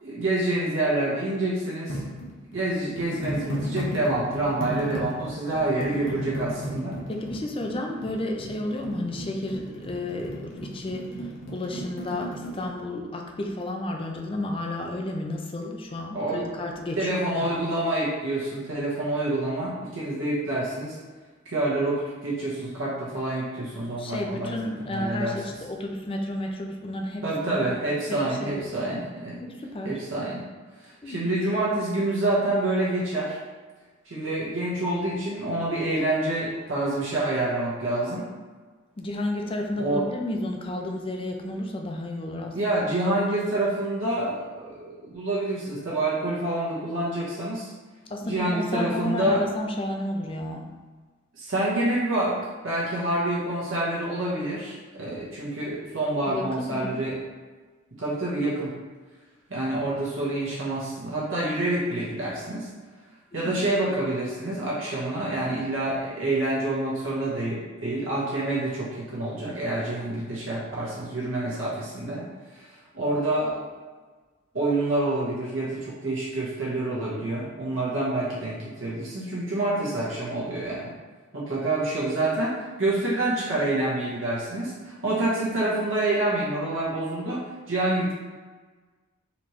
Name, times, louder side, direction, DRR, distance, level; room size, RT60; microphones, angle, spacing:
voice 1, 0.0-2.0 2.5-7.0 16.1-16.5 17.0-21.0 21.4-24.5 24.9-25.4 27.2-29.4 29.8-30.4 30.8-33.4 34.0-38.3 39.8-40.0 42.5-47.7 48.2-49.4 51.3-57.2 58.0-58.7 59.5-62.7 63.3-72.2 72.5-73.7 74.5-80.9 81.3-87.4 87.7-88.1, right 2 dB, 70° right, -7 dB, 1.1 m, -27 dB
sound 1, 1.9-12.7, equal, 60° left, 0.8 m, -35 dB
voice 2, 7.1-17.6 24.0-27.7 28.1-28.2 28.6-28.7 29.4-30.0 31.0-31.2 39.0-42.6 48.1-50.7 56.3-57.0 63.3-63.5, left 1 dB, 25° left, 2 dB, 0.5 m, -32 dB
4.1 x 3.1 x 2.9 m, 1.4 s
head